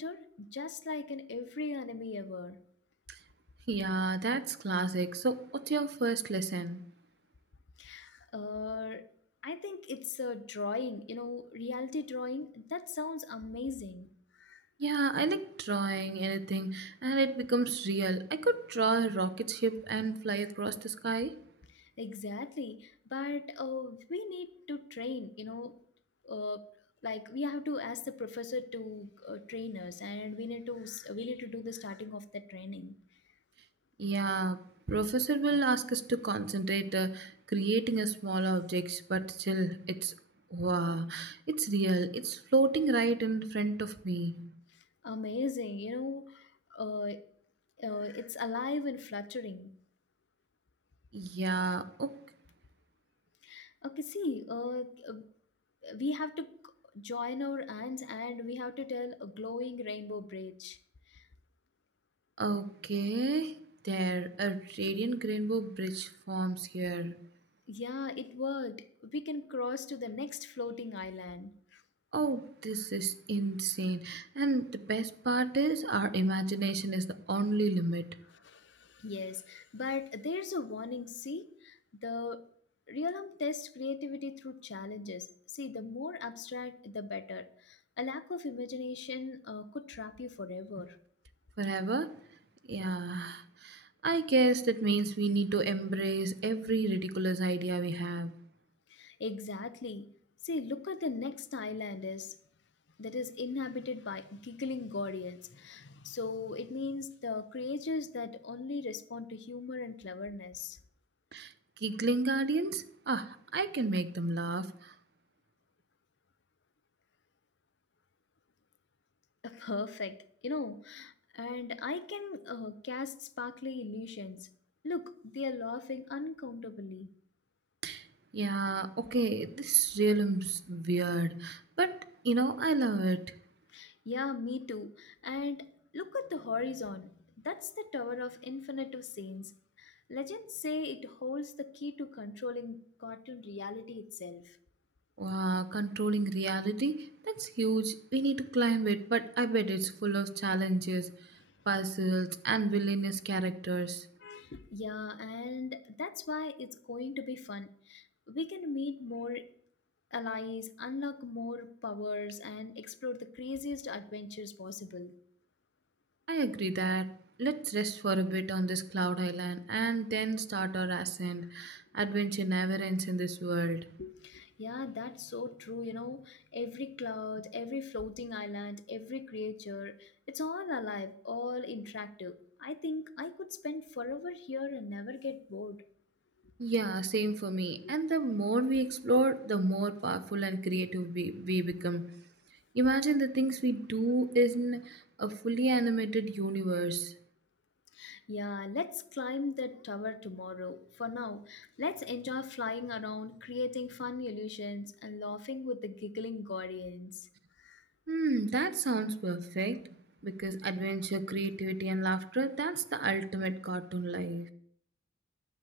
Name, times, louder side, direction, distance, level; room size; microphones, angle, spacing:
voice 1, 0.0-2.6 7.8-9.0 9.4-14.1 14.4-14.6 21.8-25.7 26.2-26.6 27.0-32.9 45.0-47.2 47.8-49.7 53.4-55.2 55.8-56.5 56.9-60.8 61.1-61.2 67.7-71.8 78.4-82.4 82.9-85.3 85.5-91.0 98.9-100.1 100.4-102.3 103.0-110.8 119.4-120.2 120.4-124.5 124.8-127.1 133.7-135.7 135.9-137.1 137.4-139.5 139.8-144.6 154.2-159.4 160.1-165.1 171.6-171.7 174.0-185.8 187.8-187.9 197.9-207.2 207.6-207.8, left 4 dB, 70° left, 0.7 m, -38 dB
voice 2, 3.7-6.8 14.8-21.3 34.0-34.6 34.9-40.1 40.5-44.5 51.1-52.1 62.4-63.5 63.8-67.1 72.1-78.1 91.6-92.1 92.7-98.4 111.3-111.5 111.8-114.9 127.8-128.0 128.3-132.0 132.2-133.3 145.2-151.1 151.7-154.1 166.3-167.1 167.4-173.9 186.6-192.1 192.7-197.1 208.1-214.5, right 3 dB, 60° right, 0.7 m, -31 dB
11.0 x 7.0 x 7.1 m
head